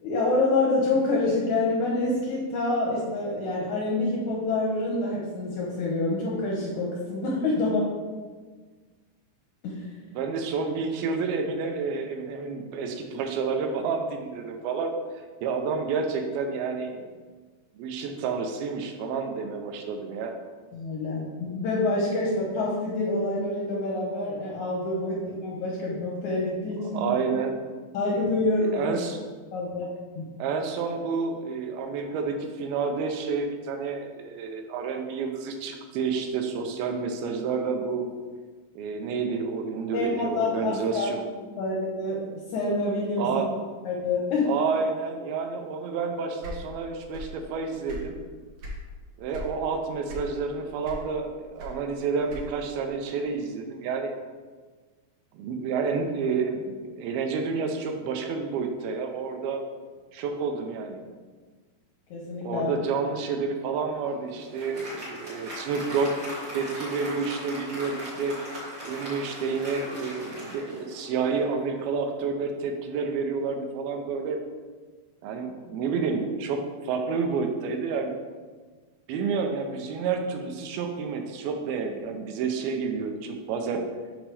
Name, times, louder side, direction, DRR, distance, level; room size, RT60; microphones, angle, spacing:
voice 1, 0.0-7.9 9.6-9.9 20.7-27.0 27.9-28.8 29.5-29.9 30.2-30.3 39.9-41.1 41.6-43.4 43.8-44.5 62.1-62.8, left 2 dB, 70° left, -3 dB, 1.9 m, -27 dB
voice 2, 10.2-14.9 15.4-17.1 17.8-20.4 26.8-27.6 28.6-29.2 30.4-38.1 38.8-41.2 43.2-43.5 44.5-48.2 49.2-54.1 55.3-59.6 60.1-61.0 62.4-66.1 66.5-68.4 68.8-74.4 75.2-78.2 79.1-83.8, right 5 dB, 80° right, 4 dB, 2.5 m, -29 dB
sound 1, 46.4-47.4 47.7-48.9 49.3-49.6 50.1-50.5 50.8-52.7, left 1 dB, 60° right, 1.8 m, -39 dB
Applause, 64.0-71.5, equal, 35° right, 2.0 m, -39 dB
6.5 x 6.1 x 3.3 m, 1.4 s
omnidirectional pair, 4.4 m